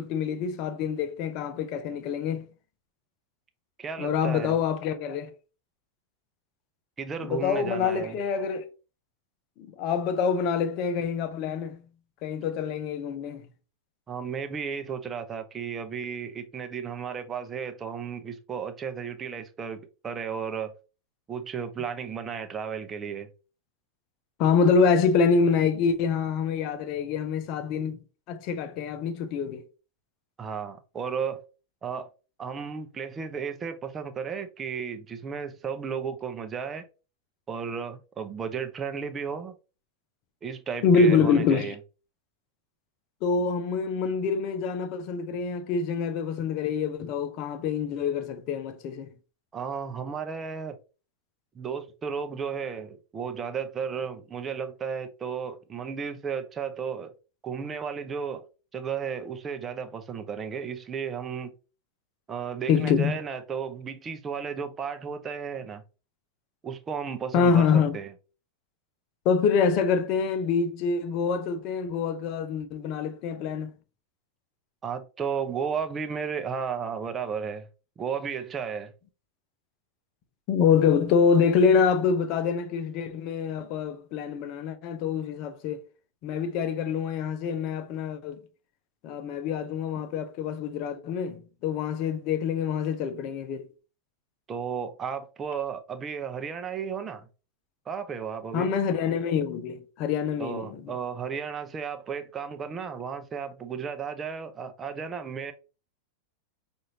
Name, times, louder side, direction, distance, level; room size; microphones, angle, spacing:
voice 1, 0.0-2.5 4.0-5.3 7.3-8.7 9.8-11.8 12.2-13.4 24.4-28.0 28.3-29.6 40.8-41.7 43.2-49.1 62.7-63.1 67.3-68.0 69.2-73.7 80.5-85.8 86.2-88.4 89.0-93.7 98.5-100.9, left 6 dB, 40° left, 0.7 m, -25 dB
voice 2, 3.8-4.6 7.0-8.2 14.1-20.7 21.3-23.3 30.4-31.4 31.8-32.1 32.4-36.9 37.5-39.5 40.4-41.8 49.5-50.8 51.5-57.1 57.4-58.4 58.7-61.5 62.3-65.8 66.6-68.1 74.8-77.7 78.0-78.9 94.5-97.3 97.9-98.7 100.4-105.5, right 6 dB, 20° right, 0.7 m, -34 dB
6.3 x 2.6 x 2.9 m
figure-of-eight pair, 90°, 0 cm